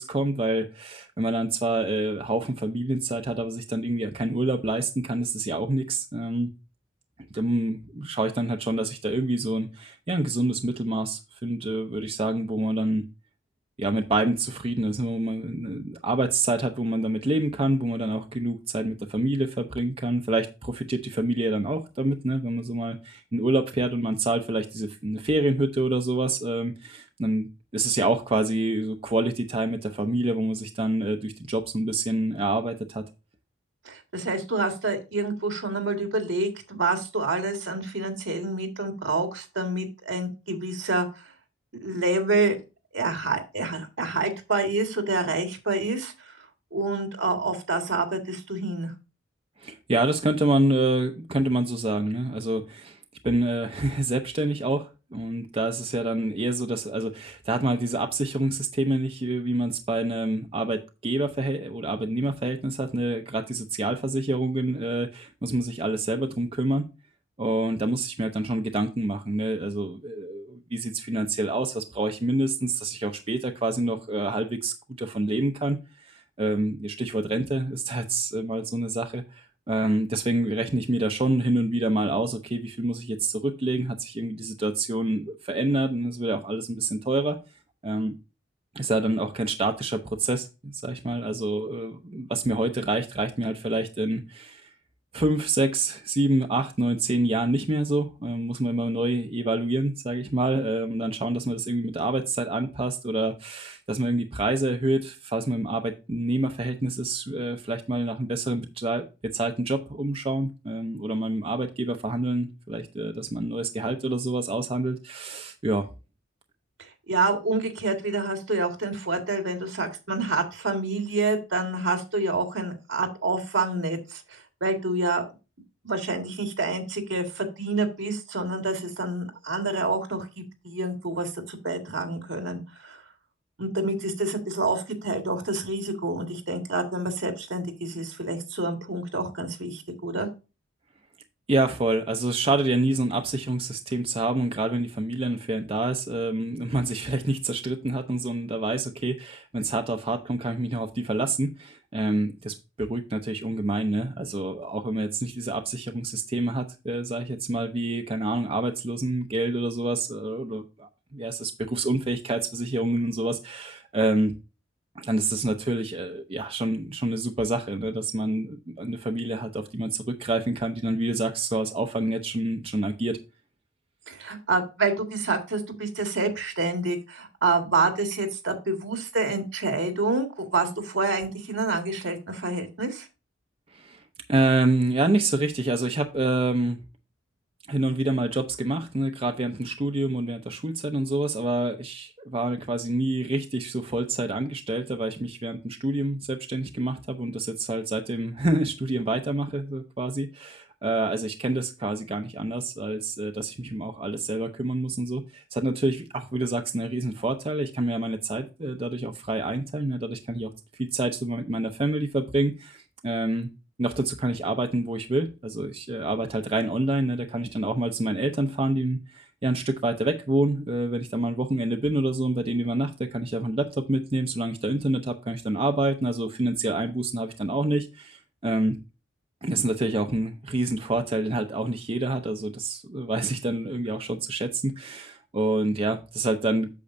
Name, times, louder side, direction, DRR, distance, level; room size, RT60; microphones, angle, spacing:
voice 1, 0.0-6.5 7.3-13.0 13.8-33.0 49.6-53.0 53.2-66.9 67.4-75.8 76.1-87.4 87.8-88.1 88.7-94.7 95.1-109.0 109.3-115.9 141.5-164.3 165.0-173.2 183.7-184.0 184.3-186.8 187.7-210.5 210.8-213.5 213.8-228.8 229.4-236.7, right 2 dB, 30° right, 5 dB, 0.7 m, -27 dB
voice 2, 33.9-41.1 41.8-42.6 42.9-46.1 46.7-48.9 117.1-125.3 125.8-133.0 133.6-140.3 174.1-183.1, right 3 dB, 80° right, 5 dB, 1.9 m, -27 dB
8.5 x 7.0 x 2.6 m, 0.28 s
head